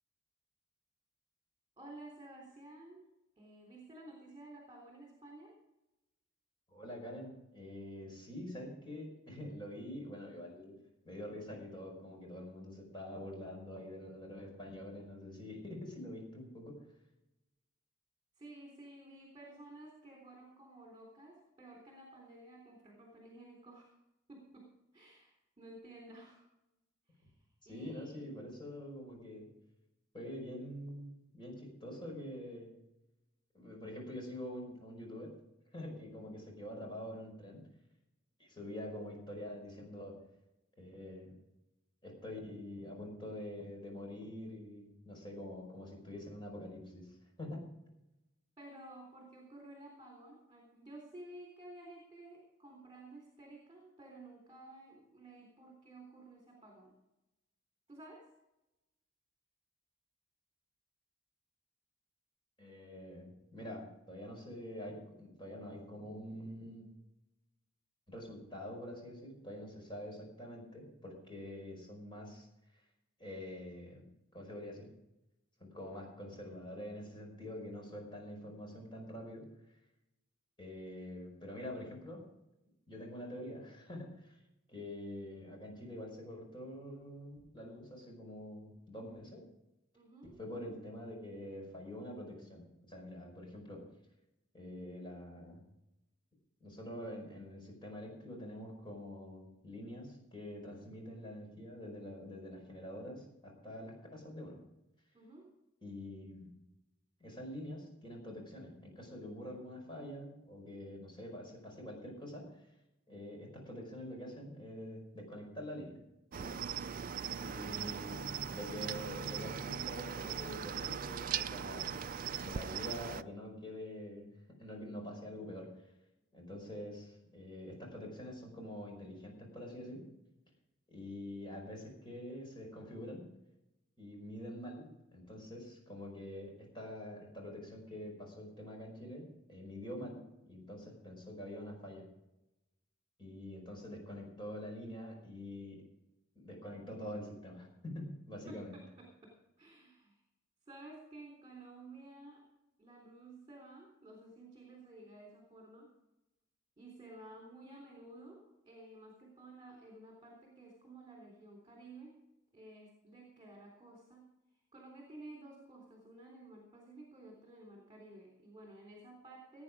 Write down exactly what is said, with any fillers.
Hola Sebastián, Eh, ¿viste la noticia del apagón en España? Hola Karen, eh, sí, ¿sabes qué? Lo vi, bueno, igual me dio risa que todos, como que todo el mundo se estaba burlando ahí de, lo- de los españoles, no sé si, si lo viste un poco. Sí, sí, vi personas que fueron como locas, peor que en la pandemia, a comprar papel higiénico. No entiendo. Sí, no, Y sí, por eso como que fue bien, bien chistoso que, por ejemplo, yo sigo un- a un youtuber que como que se quedó atrapado en un tren y subía como historias diciendo, eh, estoy a punto de, de morir y no sé, como, como si estuviese en un apocalipsis. Pero, ¿por qué ocurrió el apagón? Ah, Yo sí vi que había gente comprando histérica, pero nunca eh, leí por qué ocurrió ese apagón. ¿Tú sabes? Eh, mira, todavía no sé, hay, todavía no hay como un resultado, por así decir, todavía no se sabe exactamente, porque son más, eh, ¿cómo se podría decir? Son como más conservadores en ese sentido, que no sueltan la información tan rápido. Eh, pero mira, por ejemplo, yo tengo una teoría que acá en Chile igual se cortó la luz hace como dos meses y Ujú. fue por el tema de que falló una protección. O sea, mira, por ejemplo, eh, la, nosotros en, en el sistema eléctrico tenemos como líneas que transmiten la energía desde la- desde las generadoras hasta las casas de uno. Ujú. Y esas líneas tienen protecciones. En caso de que ocurra alguna falla o que, no sé, pase, pase cualquier cosa, eh, estas protecciones lo que hacen es desconectar la línea. Y lo que, lo que hacen estas es como que protegen, o sea, nos ayuda a que no quede, no, que no pase algo peor. Entonces, eh, estas protecciones son como inteligentes, por así decir, y a veces que se desconfiguran y miden mal. Entonces, como que esta, esta protección que pasó el tema acá en Chile, eh, midió mal y entonces pensó que había una falla. Y entonces desconectó la línea y desconectó todo el sistema, básicamente. ¿Sabes que en Colombia la luz se va? No sé si en Chile se diga de esa forma. Y se va muy a menudo, eh, más que todo en la, en una parte que es como la región Caribe, es de que da la costa. Colombia tiene dos costas, una en el mar Pacífico y otra en el mar Caribe. Y bueno, en esa parte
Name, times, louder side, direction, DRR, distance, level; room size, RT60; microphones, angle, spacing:
voice 1, 1.8-3.0 3.4-5.6 18.4-23.9 24.3-26.5 27.1-27.3 27.7-28.2 36.2-36.4 48.6-56.9 57.9-58.3 89.9-90.4 105.1-105.5 148.5-149.3 149.6-150.2 150.7-152.4 152.8-155.9 156.8-162.2 162.5-164.3 164.7-169.6, right 2 dB, 25° right, -1 dB, 3.6 m, -53 dB
voice 2, 6.7-10.7 11.0-16.8 27.6-29.5 30.1-32.7 33.5-35.3 35.7-37.6 38.4-40.1 40.8-41.3 42.0-47.7 62.6-66.9 68.1-72.5 72.7-72.8 73.2-74.1 74.3-74.9 75.6-79.5 80.6-82.2 82.9-84.4 84.7-89.4 90.2-93.8 94.5-95.6 96.6-104.6 105.8-106.5 107.2-112.6 113.1-116.0 116.3-116.6 117.4-122.0 122.4-124.3 124.6-125.9 126.3-130.0 130.9-133.2 134.0-140.2 140.5-142.1 143.2-145.8 146.3-148.7, left 1 dB, 25° left, 0 dB, 5.1 m, -46 dB
Cricket, 116.3-123.2, right 7 dB, 45° right, 0.4 m, -39 dB
18.5 x 9.1 x 5.0 m, 0.91 s
head